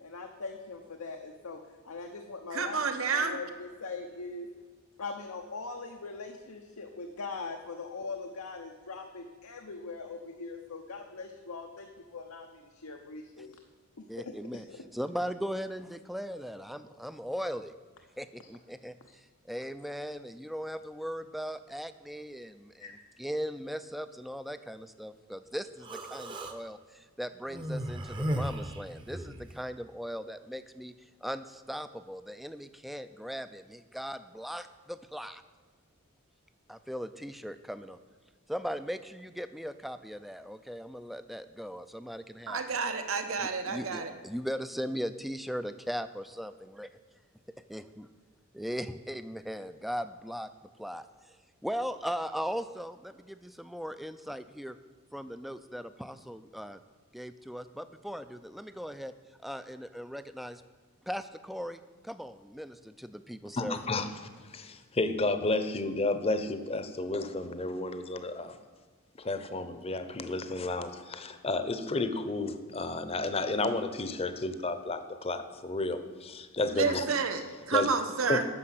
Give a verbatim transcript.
And I thank him for that. And so, and I just want my Come on now. to say is, I mean, an oily relationship with God, for the oil of God is dropping everywhere over here. So God bless you all. Thank you for allowing me to share briefly. Amen. Somebody go ahead and declare that. I'm I'm oily. Amen. Amen. And you don't have to worry about acne and, and skin mess ups and all that kind of stuff, because this is the kind of oil that brings us into the promised land. This is the kind of oil that makes me unstoppable. The enemy can't grab it. May God block the plot. I feel a t-shirt coming on. Somebody make sure you get me a copy of that, okay? I'm going to let that go. Somebody can have it. I got it. I got it. I you, got it. You better send me a t-shirt, a cap, or something. Amen. God block the plot. Well, uh, also, let me give you some more insight here from the notes that Apostle uh, gave to us. But before I do that, let me go ahead uh, and, and recognize Pastor Corey. Come on, minister to the people, sir. Hey, God bless you. God bless you, Pastor Wisdom, and everyone who's on the uh, platform and V I P listening lounge. Uh, it's pretty cool, uh, and, I, and, I, and I want a t-shirt too, God block the plot, for real. That's been Listen, come on, sir.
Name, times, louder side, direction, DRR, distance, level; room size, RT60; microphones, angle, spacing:
voice 1, 0.0-2.8 3.1-4.5 5.0-13.6 14.0-14.8 22.8-22.9, left 4 dB, 85° left, 4 dB, 0.8 m, -41 dB
voice 2, 2.5-3.4 42.5-44.1 76.6-78.4, right 5 dB, 70° right, 7 dB, 1.0 m, -30 dB
voice 3, 14.1-14.6 14.9-17.7 18.2-18.9 19.5-22.9 23.2-30.9 31.2-35.4 36.7-38.0 38.5-42.9 43.4-46.9 47.7-48.1 48.5-50.5 50.8-51.1 51.6-54.8 55.1-56.8 57.1-59.1 59.4-60.6 61.1-63.8, equal, ahead, 11 dB, 0.3 m, -38 dB
Human voice, 25.8-26.6 27.5-29.5, right 1 dB, 20° right, 0.8 m, -35 dB
voice 4, 63.5-64.1 64.5-68.6 69.2-77.1 77.7-77.9 78.3-78.4, left 2 dB, 25° left, 10 dB, 0.7 m, -32 dB
9.9 x 6.5 x 7.7 m, 1.5 s
head